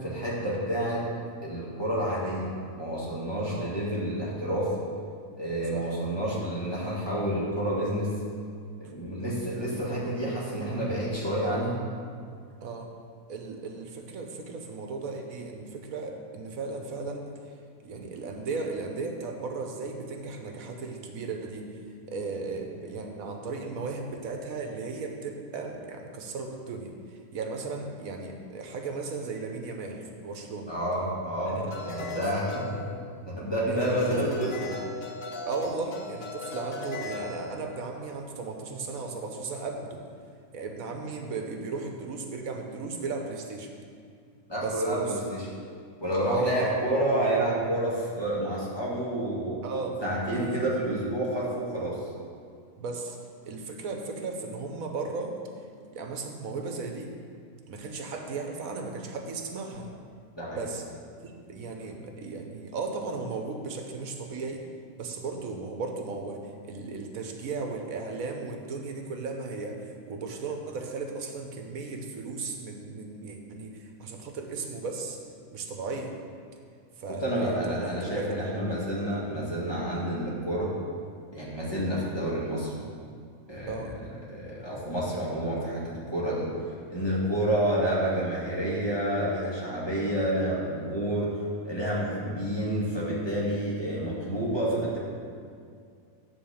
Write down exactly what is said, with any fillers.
في الحته بتاعت الكره العاديه، ما وصلناش لليفل الاحتراف، آه، ما وصلناش لان احنا نحول الكره بيزنس. لسه لسه الحته دي حاسس ان احنا بعيد شويه عنها. اه ال- الفكره الفكره في الموضوع ده ايه؟ الفكره ان فعلا فعلا يعني الانديه الانديه بتاعت بره ازاي بتنجح النجاحات الكبيره دي. آه يعني عن طريق المواهب بتاعتها اللي هي بتبقى يعني كسرت الدنيا. يعني مثلا يعني حاجه مثلا زي لامين يامال في برشلونه. اه اه يعني ده ده ده مثلا. اه والله يعني طفل عنده، يعني انا انا ابن عمي عنده تمنتاشر سنه او سبعتاشر سنه قده. يعني ابن عمي ب- بي- بيروح الدروس، بيرجع من الدروس بيلعب بلاي ستيشن. اخر بس بيلعب بلاي بص. ستيشن، ولو راح اه لعب كوره هيلعب كوره في مع اصحابه اه ساعتين كده في الاسبوع خطف وخلاص. بس الفكره الفكره في ان هم بره. يعني مثلا موهبه زي دي ما كانش حد يعرف عنها، ما كانش حد يسمعها. ده حقيقي. بس يعني يعني اه طبعا هو موجود بشكل مش طبيعي. بس برضه هو برضه ما هو ال- التشجيع والاعلام والدنيا دي كلها، ما هي وبرشلونه دخلت اصلا كميه فلوس من من يعني عشان خاطر اسمه بس، مش طبيعيه. بص انا فانت انا انا انت شايف ان احنا ما زلنا ما زلنا عند ان الكوره، يعني ما زلنا في الدوري المصري، اه آه، او في مصر عموما في حته الكوره دي، ان الكوره لعبه جماهيريه ليها شعبيه ليها جمهور ليها محبين، فبالتالي آه، مطلوبه، فبالتالي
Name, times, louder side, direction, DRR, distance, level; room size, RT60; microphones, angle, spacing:
voice 1, 0.0-1.1 1.4-2.4 2.8-4.8 5.4-8.1 8.8-11.8 30.7-32.8 33.2-34.7 44.5-45.5 46.0-49.6 50.0-52.1 60.3-60.6 77.2-80.7 81.3-82.8 83.5-83.9 84.3-86.5 86.9-95.0, right 1 dB, 20° left, -7 dB, 1.9 m, -29 dB
voice 2, 12.6-13.0 13.3-17.6 17.8-21.7 22.1-30.7 32.0-32.3 33.7-34.2 35.4-40.0 40.5-43.7 44.6-45.2 45.5-45.6 46.3-46.7 49.6-50.0 50.3-50.6 52.8-53.2 53.4-55.7 55.9-57.1 57.7-59.9 60.5-60.8 61.2-64.7 64.9-75.2 75.5-76.2 77.0-78.3 83.7-84.0 92.4-92.6, right 4 dB, 80° right, 3 dB, 1.3 m, -36 dB
Jack in the box, 31.7-33.4 33.8-37.8, left 3 dB, 50° left, 1.0 m, -38 dB
9.3 x 4.1 x 7.0 m, 2.2 s
omnidirectional pair, 1.4 m